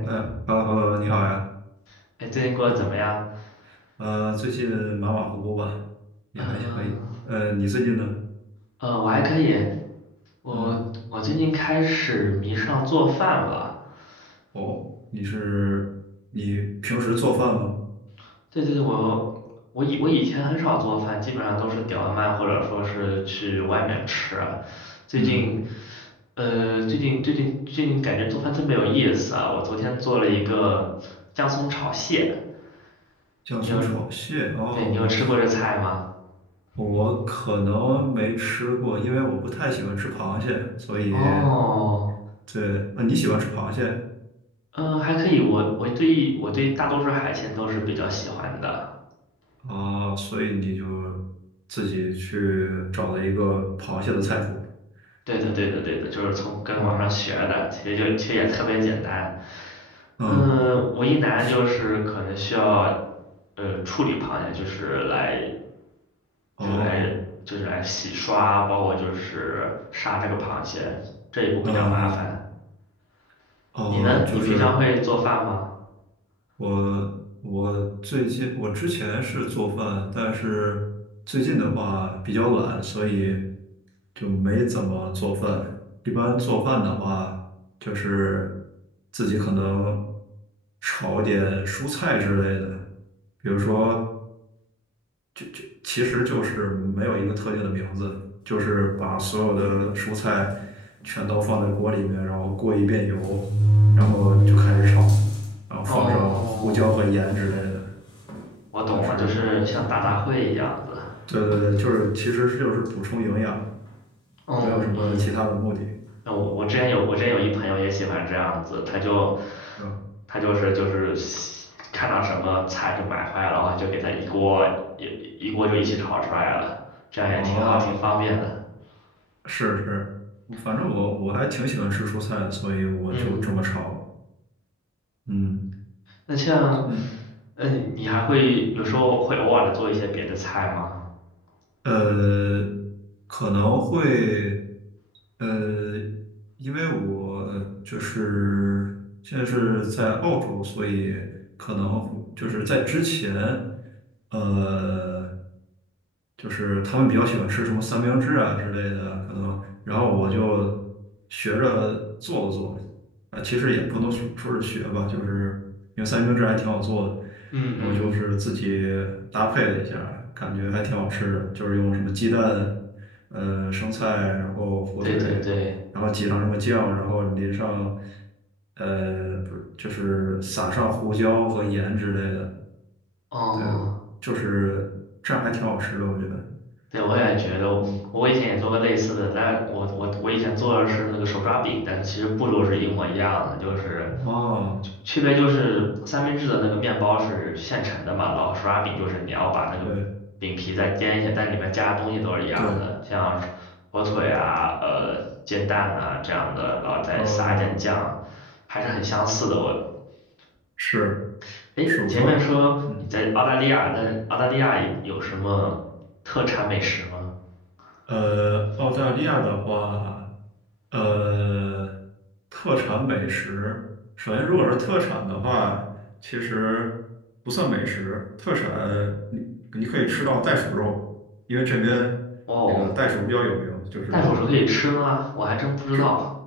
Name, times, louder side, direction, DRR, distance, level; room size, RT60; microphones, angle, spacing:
voice 1, 0.0-1.4 2.7-2.8 4.0-5.8 6.3-7.0 7.2-8.1 10.5-10.8 14.5-14.8 15.1-15.8 16.3-17.7 25.2-25.4 33.5-35.3 36.8-41.5 42.5-44.0 49.6-51.2 51.7-54.5 56.8-57.0 60.2-60.5 61.4-61.6 66.6-67.2 71.6-72.2 73.7-74.7 76.6-77.1 77.4-80.8 81.3-83.4 84.2-85.7 86.0-87.3 87.8-88.5 89.1-90.0 90.8-92.8 93.4-94.0 95.4-98.2 98.5-103.4 104.0-105.2 105.7-107.8 108.9-109.3 111.3-113.6 114.6-115.9 119.8-120.0 127.3-128.0 129.4-130.1 130.5-134.0 135.3-135.6 136.8-137.0 141.8-142.7 143.3-144.6 145.4-146.0 146.6-148.9 149.2-151.3 151.6-153.6 154.3-155.3 156.4-159.6 159.9-160.7 161.3-162.7 163.3-165.6 166.0-172.7 173.3-175.4 175.9-178.2 178.8-182.5 183.6-183.8 184.2-184.9 185.2-186.4 187.8-188.0 194.1-194.8 199.8-200.0 202.6-202.8 207.2-207.8 210.8-211.1 211.9-212.4 212.9-213.0 218.1-220.2 220.9-221.9 222.5-223.8 224.2-225.8 226.2-226.9 227.5-229.4 229.7-231.0 231.5-232.1 232.7-234.3 235.9-236.1, equal, 60° right, 1 dB, 0.8 m, -24 dB
voice 2, 2.2-3.5 6.4-7.2 8.8-9.6 10.4-10.8 11.1-14.3 18.2-19.2 19.7-26.1 26.4-32.4 33.6-33.8 34.7-36.1 41.1-42.1 44.7-48.9 55.3-62.9 63.6-65.5 66.6-67.1 67.5-71.0 71.3-72.4 73.9-75.7 105.9-107.0 108.7-111.2 114.5-115.3 116.3-119.9 120.3-124.7 125.0-125.1 125.4-126.7 127.1-128.6 130.5-130.6 133.1-133.5 136.3-137.2 137.6-141.0 167.5-168.1 175.0-175.7 183.3-183.9 186.9-194.1 195.0-199.9 200.4-205.2 205.5-209.7 211.5-212.7 213.0-215.7 216.2-217.3 217.8-217.9 232.5-232.9 234.1-236.3, left 1 dB, 85° left, -1 dB, 1.1 m, -23 dB
sound 1, 99.6-99.8 100.6-100.7 101.0-101.1 102.4-102.5 103.2-105.5 105.9-106.0 106.8-106.9 107.3-107.7 108.3-108.4 109.7-110.5 111.5-111.8, equal, 20° left, 0.9 m, -19 dB
3.8 x 2.5 x 4.0 m, 0.82 s
head